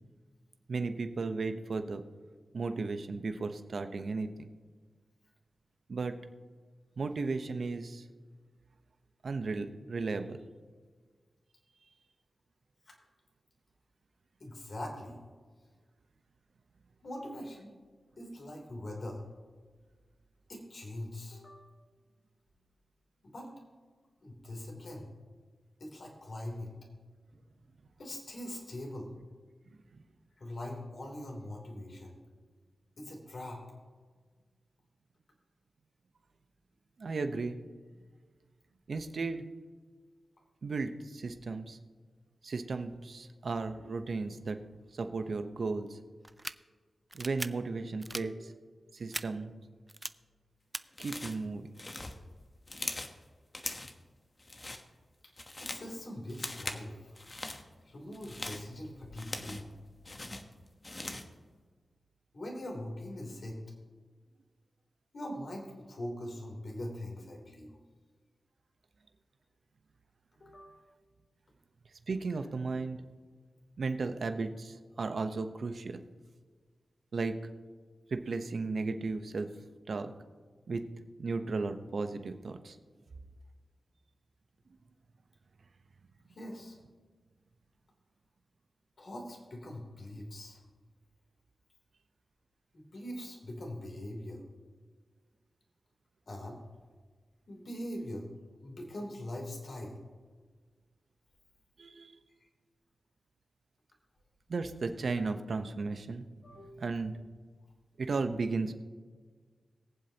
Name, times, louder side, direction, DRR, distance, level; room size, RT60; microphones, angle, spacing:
voice 1, 0.7-2.0 2.5-4.3 5.9-6.2 7.0-8.1 9.2-10.4 29.9-30.0 37.0-37.6 38.9-39.4 40.6-41.8 42.4-44.6 44.9-46.0 47.1-48.5 48.9-49.5 51.0-51.7 72.1-73.0 73.8-76.0 77.1-77.4 78.1-79.5 79.9-80.1 80.7-80.8 81.2-82.8 101.8-102.1 104.5-106.2 106.6-107.2 108.0-108.7, right 3 dB, 70° right, 8 dB, 0.9 m, -35 dB
voice 2, 14.4-15.2 17.0-17.7 18.2-19.2 20.5-21.7 23.2-23.5 24.2-25.1 25.8-26.7 28.0-29.1 30.4-32.2 33.0-33.6 48.1-48.4 55.6-57.1 57.8-59.7 62.3-63.6 65.1-67.8 70.4-70.8 86.3-86.8 89.0-90.6 92.7-94.4 96.3-96.6 97.5-98.3 98.6-100.0 106.4-106.8, left 1 dB, 65° left, 0 dB, 3.2 m, -42 dB
sound 1, 46.2-46.5 47.1-47.5 48.0-48.2 49.1-49.2 49.9-50.1 50.7-50.8, right 1 dB, 25° right, 0.5 m, -38 dB
sound 2, 51.0-51.5 51.8-53.2 53.5-54.0 54.4-54.8 55.2-55.9 56.3-56.8 57.2-57.6 58.1-59.7 60.1-61.3, left 2 dB, 35° left, 1.2 m, -41 dB
22.0 x 7.6 x 2.9 m, 1.5 s
cardioid pair, 50°, 0 cm